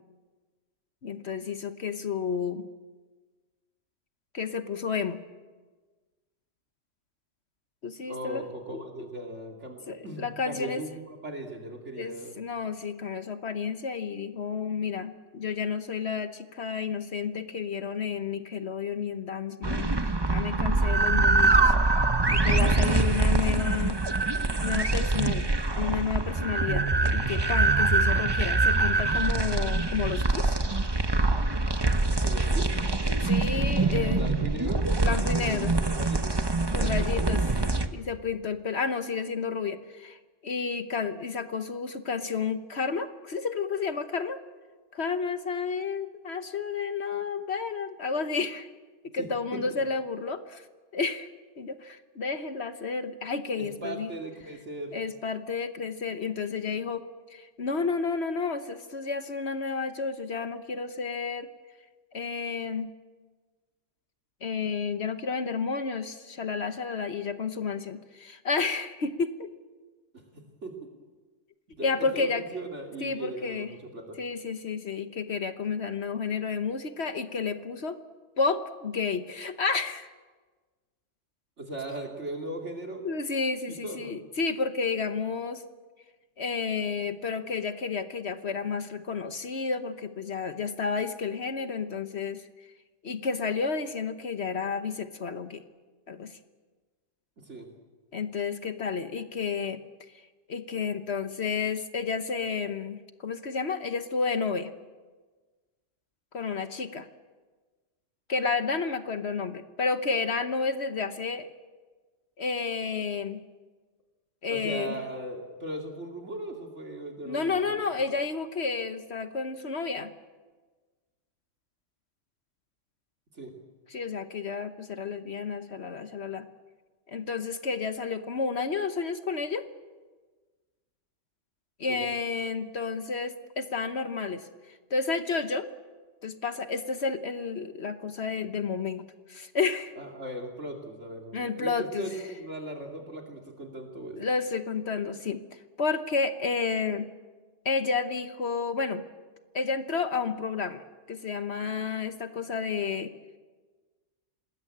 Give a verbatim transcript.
Y entonces hizo que su, que se puso emo. ¿Tú sí viste la? No, Coco, o sea, cam- Se- La canción cambió es, su apariencia, ya no es, quería. no, sí, cambió su apariencia y dijo, mira, yo ya no soy la chica inocente que vieron en Nickelodeon ni en Dance Moms, ya me cansé de los muñecos. Dijo, va a salir una nueva, nueva personal, una nueva personalidad. Y que pan, que se hizo rockera, se pinta como, como los Kiss. ¿Como los Kiss? Sí, eh, ¿Blanco y negro? blanco y negro, con rayitos. Y se pintó el pelo. Ah, no, sigue siendo rubia. Y, can- y sacó su, su canción Karma. ¿Sí se creo que se llama Karma? Karma, ¿saben? I should've known better. Algo así. Y que todo el mundo se Sí. le burló. Y yo, déjenla ser. Ay, que y Es después parte di- de crecer. es parte de crecer. Y entonces ella dijo, no, no, no, no, no. Esto esto ya es una nueva yo. Yo ya no quiero ser. eh, eh, ya no quiero vender moños, shalala, shalala, y ella con su mansión. Ya, Ya porque empezó a ella, funcionar y, sí, y ella ganó mucha porque, plata. sí, sí, sí, sí, y que quería comenzar un nuevo género de música y que le puso pop gay. O sea, creó un nuevo género Sí, sí, y sí, todo. sí, sí, porque digamos, eh, pero que ella quería que ya fuera más reconocido, porque pues ya, ya estaba disque el género, entonces, y que salió diciendo que ya era bisexual o gay, algo así. Sí. Entonces, ¿qué tal? Y que, y que entonces ella se, ¿cómo es que se llama? Ella estuvo de novia con una chica, que la verdad no me acuerdo el nombre, pero que eran novios desde hace, eh, O eh, sea, ¿pero eso fue un rumor o eso fue de no, no, no, no, no, ella dijo que estaba con su novia, sí. sí, o sea, que ella pues era lesbiana, shalala, shalala. Entonces que ella salió como un año, dos años con ella. Y Sí. entonces estaban normales. Entonces a Jojo, entonces pasa, esta es el, el- la cosa del del momento. Ah, a ver, plot twist, a ver. El plot Esta twist. es la, la razón por la que me estás contando todo Lo esto. estoy contando, sí. Porque eh, ella dijo, bueno, ella entró a un programa que se llama esta cosa de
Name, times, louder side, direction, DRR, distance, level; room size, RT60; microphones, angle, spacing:
voice 1, 1.0-2.7 4.3-5.2 7.8-8.4 8.7-8.8 9.9-10.8 12.0-21.7 22.3-24.0 24.6-25.5 25.8-30.5 33.2-34.3 35.0-35.7 36.7-37.4 37.9-44.4 44.9-48.7 49.1-50.6 50.9-51.3 51.6-54.1 54.9-57.0 57.3-61.5 62.1-62.9 64.4-69.5 71.8-72.4 73.0-73.7 74.2-78.0 78.4-80.1 83.0-85.6 86.4-92.4 93.0-95.6 96.1-96.4 98.1-99.8 100.5-104.7 106.3-107.1 108.3-111.5 112.4-113.4 114.4-115.0 117.2-120.1 123.9-126.5 127.1-129.7 131.8-134.5 134.9-135.7 136.2-139.9 141.3-142.1 144.1-147.1 147.6-149.0 149.5-150.8 151.1-153.1, left 5 dB, 60° left, 9 dB, 1.3 m, -31 dB
voice 2, 8.1-12.3 32.2-32.7 33.7-36.3 36.8-37.3 49.1-49.3 49.7-49.8 53.6-55.0 70.1-70.9 71.8-74.2 81.6-83.1 83.7-84.1 97.4-97.7 114.5-117.8 123.3-123.5 131.9-132.0 140.0-144.2, right 1 dB, 65° right, 1 dB, 3.0 m, -38 dB
scaryscape underyourskin, 19.6-37.9, right 2 dB, 20° right, 1.0 m, -24 dB
26.5 x 20.0 x 8.7 m, 1.4 s
omnidirectional pair, 1.3 m